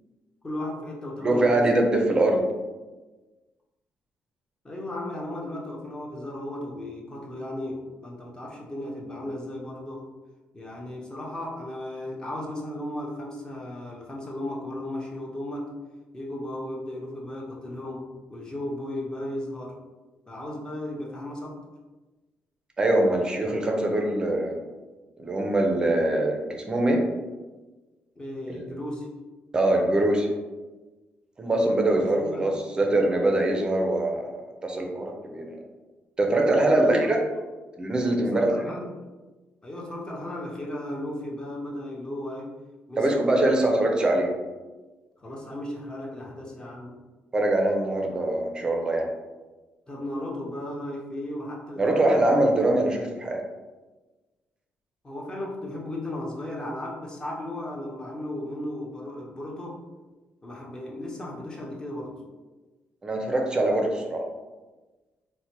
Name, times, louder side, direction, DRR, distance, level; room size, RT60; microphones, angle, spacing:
voice 1, 0.4-1.8 4.6-10.0 10.5-15.7 16.1-19.8 20.3-21.5 28.2-29.1 31.9-32.5 36.5-37.1 38.3-38.9 39.6-42.5 42.9-43.5 45.2-47.0 49.9-52.7 55.0-59.8 60.4-62.2, left 1 dB, 20° left, -2 dB, 0.6 m, -35 dB
voice 2, 1.2-2.4 22.8-24.6 25.2-27.0 28.5-28.6 29.5-30.3 31.4-34.4 34.6-35.6 36.2-37.2 37.8-38.6 43.0-44.3 47.3-49.1 51.8-53.4 63.0-64.3, right 1 dB, 20° right, 2 dB, 0.5 m, -23 dB
4.2 x 2.1 x 2.9 m, 1.2 s
cardioid pair, 150°, 4 cm